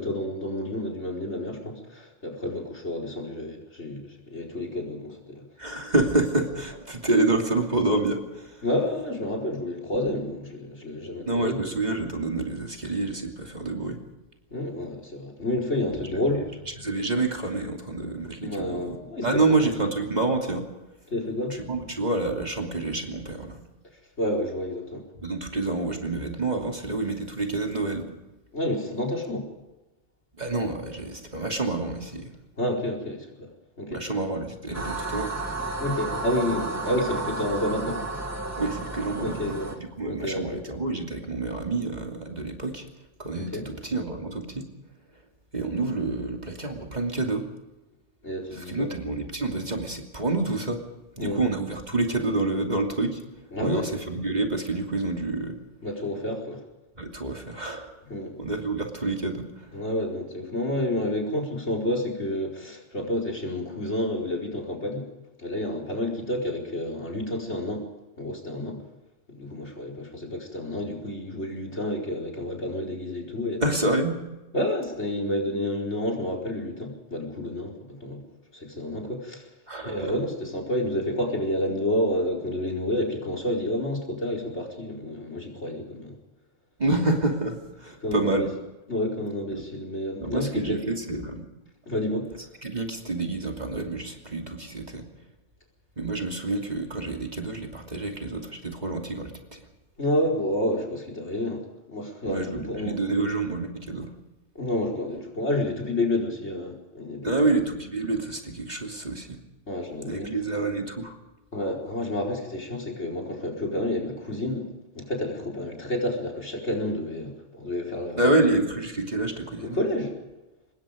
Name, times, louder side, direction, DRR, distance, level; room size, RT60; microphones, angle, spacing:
voice 1, 0.0-5.4 8.6-11.6 14.5-16.5 18.4-19.6 21.1-21.6 24.2-25.0 28.5-29.5 32.6-33.5 33.8-34.0 35.8-38.0 39.2-39.7 40.1-40.6 43.4-43.7 48.2-48.9 51.2-51.4 53.5-53.9 55.8-56.6 58.0-58.4 59.7-65.1 65.4-67.9 68.2-68.8 69.3-73.6 74.5-78.2 78.5-79.5 79.8-86.2 88.0-88.5 88.9-90.8 91.9-92.3 100.0-101.6 101.9-102.9 104.5-107.5 109.7-110.4 111.5-114.7 114.9-118.3 119.6-120.1, left 1 dB, 65° left, 3 dB, 5.1 m, -29 dB
voice 2, 5.6-8.6 11.3-14.0 16.8-19.0 19.2-20.7 21.5-23.6 25.2-28.0 30.4-32.3 33.9-35.3 38.6-39.5 39.8-42.8 43.2-44.7 45.5-47.5 48.6-50.8 51.1-53.2 53.6-55.6 57.0-57.9 58.4-59.7 73.6-74.2 79.7-80.1 86.8-88.5 89.5-89.6 90.2-91.4 92.6-95.0 96.0-99.7 102.2-104.1 107.2-109.4 110.1-111.2 118.2-119.8, right 2 dB, 35° right, 2 dB, 3.0 m, -28 dB
sound 1, 34.7-39.8, right 3 dB, 15° right, 2.3 m, -32 dB
25.0 x 20.5 x 5.2 m, 1.1 s
omnidirectional pair, 1.2 m